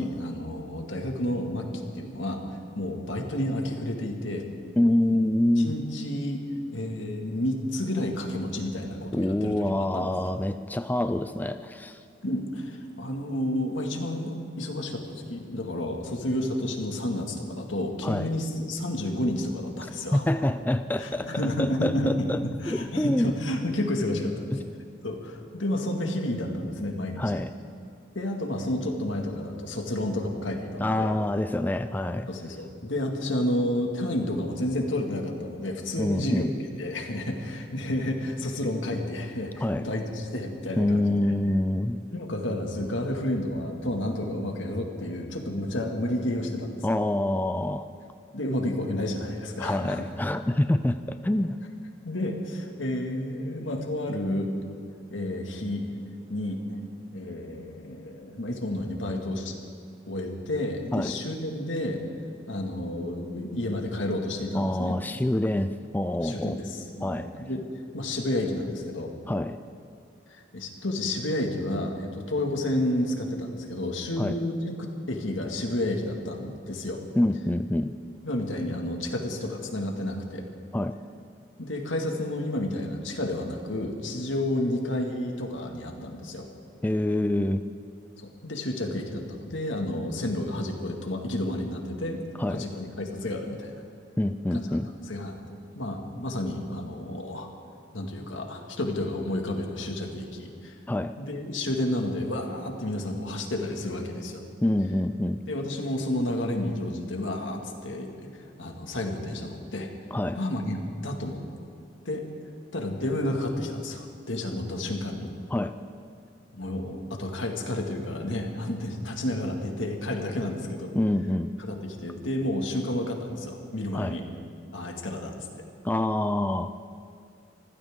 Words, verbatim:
あの大学の末期っていうのはもうバイトに明け暮れていて、いちにち、えー、みっつぐらい掛け持ちみたいなことをやってる時もあったんです。めっちゃハードですね。うん、あのまあ、一番忙しかった時だから卒業した年のさんがつとかだと基本的にさんじゅうごにちとかだったんですよ。結構忙しかったです。そうで、まあ、そんな日々だったんですね、毎日。はい、であとまあそのちょっと前とかだと卒論とかも書いてたので。ああですよね。はい。そうそうそう。で私あの単位とかも全然取れてなかったので普通に授業受けて、で卒論書いて、はい、バイトしてみたいな感じで。にもかかわらずガールフレンドとはなんとかうまくやろうっていうちょっと無茶無理ゲーをしてたんですよ。でうまくいくわけないじゃないですか。はい、で、えーまあ、とある、えー、日に、えーまあ、いつものようにバイトを終えて、はい、終電であの家まで帰ろうとしていたんですね。終電。終電です。はい、で、まあ、渋谷駅なんですけど、はい、当時渋谷駅は、えー、と東横線使ってたんですけど、終駅が渋谷駅だったんですよ。うんうんうん、今みたいにあの地下鉄とかつながってなくて、はい、で改札も今みたいな地下ではなく地上にかいとかにあったんですよ。へー。で終着駅だったのであの線路が端っこで止、ま、行き止まりになってて、はい、端っこに改札があるみたいな感じだったんですが、まあ、まさにあのなんというか人々が思い浮かべる終着駅、はい、で終電なのでわーって皆さんこう走ってたりするわけですよ。うんうんうん、で私もその流れに乗じてわーっつってあの最後の電車乗って、はい、ああ間に合ったと思ってたら電話がかかってきたんですよ。電車に乗った瞬間に、はい、もうあとは疲れてるからね立ちながら寝て帰るだけなんですけど、うんうん、かかってきてでもう瞬間分かったんですよ。見る前に、はい、ああいつからだっつって。ああ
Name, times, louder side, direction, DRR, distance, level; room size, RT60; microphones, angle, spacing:
voice 1, 0.0-4.5 5.6-6.4 6.7-10.3 12.2-20.2 21.0-24.5 25.0-27.4 28.1-31.2 32.3-36.5 36.8-41.2 42.1-46.8 48.3-50.0 52.1-54.5 55.1-55.9 56.3-56.8 57.1-59.6 60.1-62.0 62.5-65.0 66.2-67.7 67.9-69.1 70.3-77.0 78.2-80.5 81.6-86.5 88.4-92.2 92.5-93.8 94.5-94.7 95.1-95.3 95.8-97.5 97.9-100.8 101.2-104.4 105.5-108.1 108.6-109.9 110.4-111.4 112.1-112.2 112.7-115.3 116.5-120.9 121.6-124.2 124.7-125.7, left 1 dB, 90° left, 2 dB, 2.0 m, -31 dB
voice 2, 4.8-5.7 9.1-12.0 18.0-18.3 20.1-23.3 24.5-24.6 27.2-27.5 30.8-32.3 36.0-36.5 39.6-39.9 40.8-42.0 46.8-47.9 49.6-51.6 60.9-61.1 64.5-66.6 67.0-67.3 69.3-69.6 74.2-74.3 77.1-77.9 80.7-80.9 86.8-87.6 92.4-92.7 94.2-94.9 100.9-101.1 104.6-105.4 110.1-110.4 115.5-115.7 120.9-121.5 123.9-124.2 125.8-126.7, left 1 dB, 10° left, 9 dB, 0.3 m, -26 dB
25.5 x 15.0 x 3.7 m, 2.4 s
head